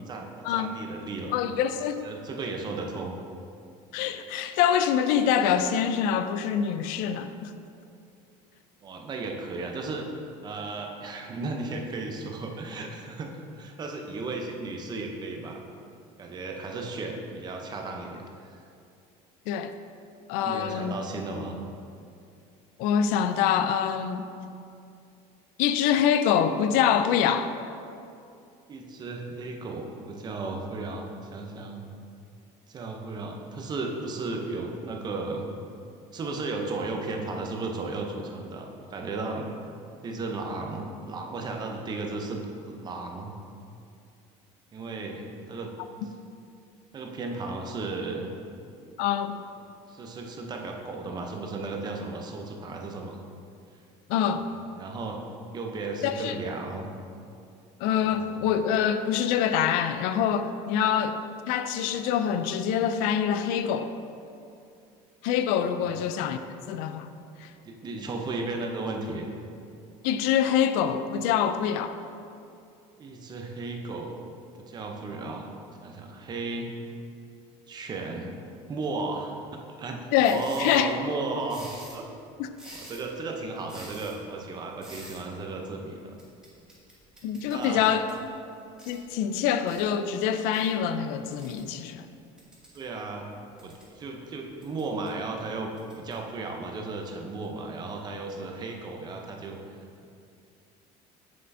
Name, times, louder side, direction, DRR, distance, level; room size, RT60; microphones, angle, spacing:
voice 1, 0.1-1.4 2.0-3.1 8.8-10.1 10.4-15.7 16.2-18.6 20.4-21.6 28.7-31.9 32.7-35.5 36.1-39.5 40.0-43.3 44.7-45.7 46.0-46.1 46.9-48.3 49.9-53.2 54.5-55.2 55.5-56.9 58.0-58.4 65.8-66.0 67.6-69.3 73.0-74.2 74.7-75.5 75.8-76.7 77.7-78.3 78.7-82.1 82.7-86.1 87.4-87.9 92.7-93.3 93.6-99.6, right 3 dB, 30° right, 2 dB, 0.7 m, -35 dB
voice 2, 1.3-2.1 3.9-7.5 19.5-19.7 20.3-20.9 22.8-24.2 25.6-27.5 49.0-49.4 54.1-54.5 56.0-56.4 57.8-61.2 61.5-63.9 65.2-66.4 66.7-67.1 67.4-67.5 70.0-71.9 80.1-80.9 82.4-82.5 87.2-88.0 88.9-92.0, left 8 dB, 75° left, 10 dB, 0.4 m, -25 dB
sound 1, 80.2-80.8 81.5-82.0 82.5-83.1 83.7-84.1 84.8-85.2 86.2-88.2 88.8-89.0 89.7-89.8 90.5-90.7 91.4-91.6 92.4-92.8 93.3-93.9 94.6-95.1 95.8-96.1, right 1 dB, 5° right, 1.4 m, -47 dB
6.9 x 6.6 x 2.7 m, 2.5 s
cardioid pair, 140°, 15 cm